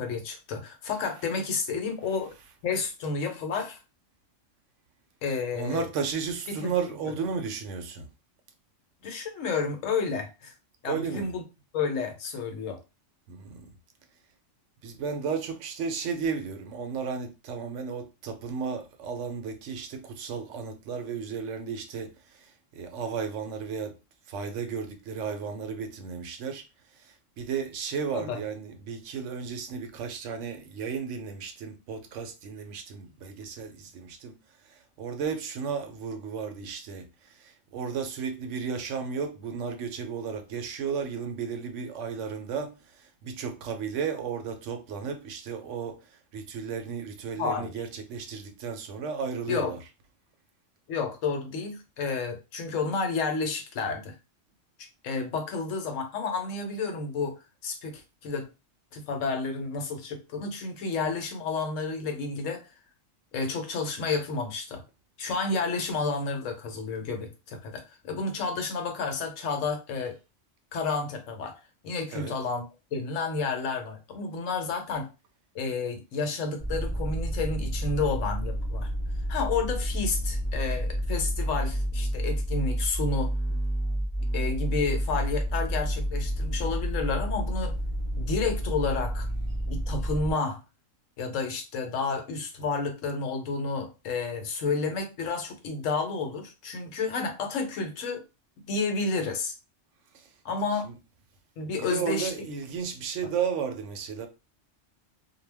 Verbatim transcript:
yukarıya çıktı. Fakat demek istediğim o H sütunlu yapılar ee, onlar taşıyıcı sütunlar olduğunu mu düşünüyorsun? Düşünmüyorum öyle. Yani öyle mi? Bu böyle söylüyor. Hmm. Biz ben daha çok işte şey diyebiliyorum. Onlar hani tamamen o tapınma alanındaki işte kutsal anıtlar ve üzerlerinde işte e, av hayvanları veya fayda gördükleri hayvanları betimlemişler. Bir de şey vardı evet. Yani bir iki yıl öncesinde birkaç tane yayın dinlemiştim, podcast dinlemiştim, belgesel izlemiştim. Orada hep şuna vurgu vardı işte. Orada sürekli bir yaşam yok. Bunlar göçebe olarak yaşıyorlar. Yılın belirli bir aylarında birçok kabile orada toplanıp işte o ritüellerini ritüellerini Hayır. gerçekleştirdikten sonra ayrılıyorlar. Yok, Yok doğru değil. Ee, çünkü onlar yerleşiklerdi. Ee, bakıldığı zaman ama anlayabiliyorum bu spekülatif haberlerin nasıl çıktığını. Çünkü yerleşim alanlarıyla ilgili e, çok çalışma yapılmamıştı. Şu an yerleşim alanları da kazılıyor Göbeklitepe'de. E, bunun çağdaşına bakarsak Çağda e, Karahantepe var. Yine kült evet. alan denilen yerler var. Ama bunlar zaten e, yaşadıkları komünitenin içinde olan yapılar. Ha orada feast, e, festival, işte etkinlik, sunu e, gibi faaliyetler gerçekleştirmiş olabilirler ama bunu direkt olarak bir tapınma ya da işte daha üst varlıkların olduğunu e, söylemek biraz çok iddialı olur. Çünkü hani ata kültü diyebiliriz. Ama bir özdeşlik... ilginç bir şey daha vardı mesela.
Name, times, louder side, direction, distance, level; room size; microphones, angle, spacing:
voice 1, 0.0-2.3 2.6-3.8 5.2-5.8 6.5-6.7 7.0-7.1 9.0-10.5 10.8-11.4 11.7-12.8 28.1-28.4 47.4-47.7 49.5-49.7 50.9-54.2 55.0-58.5 58.9-62.7 63.3-64.8 65.2-70.2 70.7-72.6 72.9-75.1 75.5-78.9 79.3-83.3 84.3-87.7 88.2-89.3 89.7-90.6 91.2-98.2 98.6-99.5 100.4-100.9 101.6-102.3, left 4 dB, 75° left, 1.0 m, -31 dB
voice 2, 5.5-8.1 10.8-11.3 13.3-13.7 14.8-23.9 24.3-26.6 26.9-34.3 34.6-49.8 72.1-72.3 100.1-100.3 100.9-101.0 101.8-104.3, right 6 dB, 70° right, 0.9 m, -34 dB
sound 1, 76.6-90.3, right 1 dB, 25° left, 0.8 m, -30 dB
2.2 x 2.2 x 3.3 m
omnidirectional pair, 1.3 m